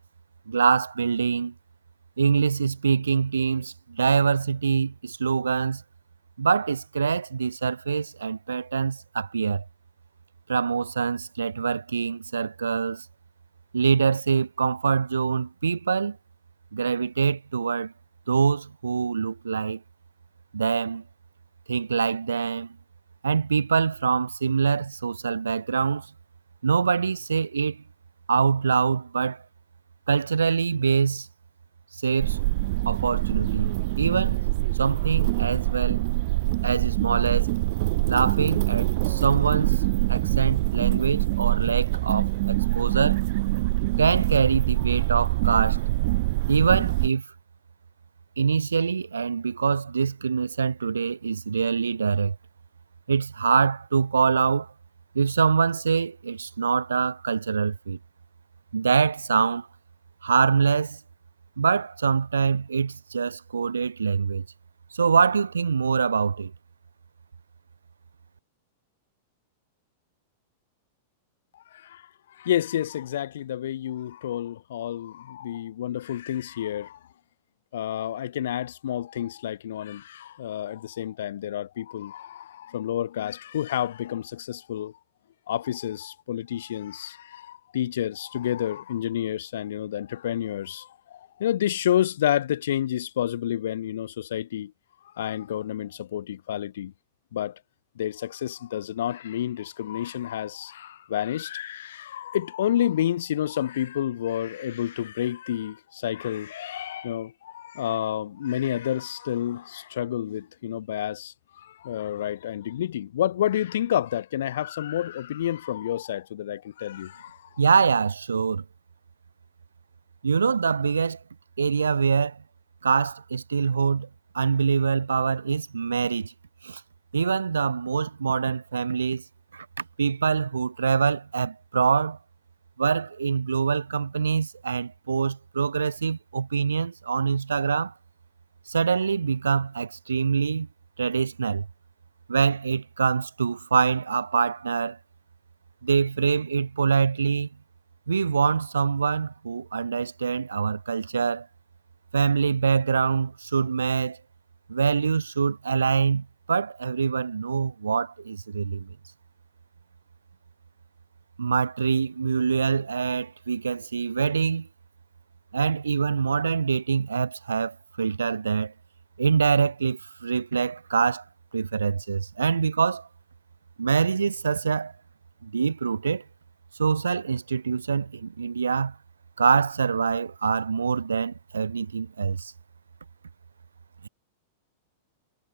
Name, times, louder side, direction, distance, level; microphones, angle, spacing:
voice 1, 0.5-1.5 2.2-5.8 6.4-9.6 10.5-13.1 13.7-16.2 16.7-17.9 18.3-19.8 20.5-21.0 21.7-22.8 23.2-26.1 26.6-27.8 28.3-29.4 30.1-31.3 32.0-32.4 32.9-34.4 34.8-36.0 36.6-37.5 38.1-39.8 40.1-43.3 44.0-45.8 46.5-47.3 48.4-52.4 53.1-54.7 55.1-58.0 58.7-59.7 60.2-61.0 61.6-64.4 64.9-66.5 117.6-118.6 120.2-121.2 121.6-122.4 122.8-124.1 124.3-126.3 126.6-126.8 127.1-129.2 129.5-129.7 130.0-132.2 132.8-137.9 138.7-140.7 141.0-141.7 142.3-145.0 145.8-147.5 148.1-151.5 152.1-154.2 154.7-158.9 161.4-164.7 165.5-168.7 169.2-171.2 171.5-173.1 173.8-174.9 175.4-176.2 176.8-179.0 179.4-182.5, right 6 dB, 75° right, 2.1 m, -24 dB
washington square holophone binaural, 32.2-47.1, right 20 dB, 50° right, 1.6 m, -24 dB
voice 2, 71.5-72.0 72.3-77.0 77.7-84.9 85.5-94.7 95.2-96.9 97.3-97.6 98.0-117.4, left 11 dB, 60° left, 2.2 m, -29 dB
figure-of-eight pair, 95°, 0 cm